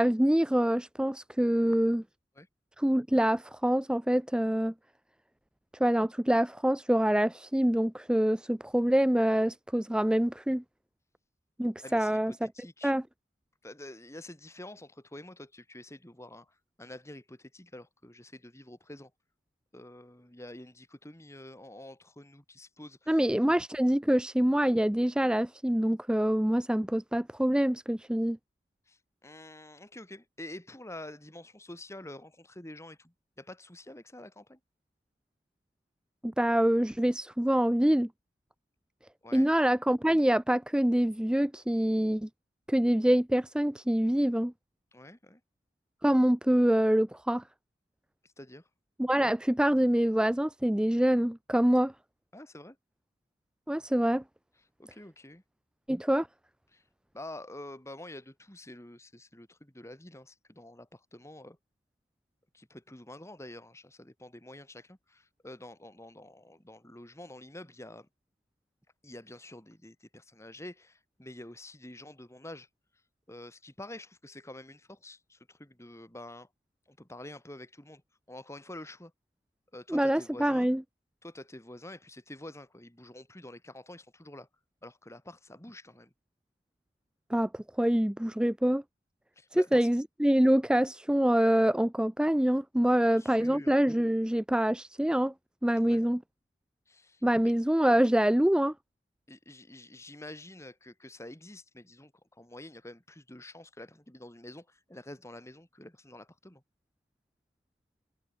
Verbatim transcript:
À venir, heu, je pense que Ouais. toute la France, en fait, heu, tu vois, dans toute la France, il y aura la fibre, donc heu, ce problème, heu, se posera même plus. Donc Ah mais c'est ça ça fait hypothétique. peur. Enfin de il y a cette différence entre toi et moi. Toi, tu tu essayes de voir un un avenir hypothétique alors que j'essaye de vivre au présent. Heu, il y a il y a une dichotomie, heu, en entre nous qui se pose. Non, mais moi, je te dis que chez moi, il y a déjà la fibre, donc heu, moi, ça me pose pas de problème, ce que tu dis. Mmh, OK, OK. Et et pour la dimension sociale, heu, rencontrer des gens et tout, il y a pas de souci avec ça à la campagne? Bah, heu, je vais souvent en ville. Et Ouais. non, à la campagne, il y a pas que des vieux qui que des vieilles personnes qui y vivent, hein, Ouais, ouais. comme on peut, heu, le croire. C'est-à-dire? Moi, la plupart de mes voisins, c'est des jeunes, comme moi. Ah, c'est vrai? Ouais, c'est vrai. OK, OK. Et toi? Bah, heu, bah, moi, il y a de tout. C'est le c'est c'est le truc de la ville, hein. C'est que dans l'appartement, heu, qui peut être plus ou moins grand d'ailleurs, hein, ça ça dépend des moyens de chacun. Heu, dans dans dans dans dans le logement, dans l'immeuble, il y a il y a bien sûr des des des personnes âgées, mais il y a aussi des gens de mon âge. Heu, ce qui paraît, je trouve que c'est quand même une force, ce truc de, ben, on peut parler un peu avec tout le monde. On a encore une fois le choix. Heu, toi, Bah, tu as là, tes c'est voisins pareil. toi, tu as tes voisins et puis c'est tes voisins, quoi. Ils bougeront plus dans les quarante ans, ils sont toujours là. Alors que l'appart, ça bouge quand même. Bah, pourquoi ils bougeraient pas? Tu sais, Bah, ça parce existe les locations, heu, en campagne, hein. Moi, heu, par exemple, sûr. là, je j'ai pas acheté, hein, ma Ouais. maison. Ma maison, heu, je la loue, hein. J j j'imagine que que ça existe, mais disons qu'en qu'en moyenne, il y a quand même plus de chances que la personne qui habite dans une maison, elle reste dans la maison que la personne dans l'appartement.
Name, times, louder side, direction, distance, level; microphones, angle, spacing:
voice 1, 0.0-2.0 2.8-4.7 5.8-10.6 11.6-12.5 12.8-13.0 23.1-28.4 36.2-38.1 39.3-42.3 42.7-44.5 46.0-47.4 49.0-51.9 53.7-54.2 55.9-56.3 79.9-80.8 87.3-88.8 89.5-95.3 95.6-96.2 97.2-98.7, right 1 dB, 5° right, 0.4 m, -25 dB
voice 2, 11.8-12.9 13.6-19.1 19.7-23.3 28.9-34.6 39.2-39.5 44.9-45.4 48.2-48.7 52.3-52.8 54.8-55.4 56.7-56.8 57.1-61.6 62.5-68.1 69.0-72.7 73.3-76.5 76.9-78.0 78.3-79.1 79.7-80.7 81.2-84.5 84.8-86.1 89.4-89.9 93.0-93.7 95.7-96.0 96.9-97.2 99.3-106.6, left 1 dB, 15° left, 2.5 m, -48 dB
head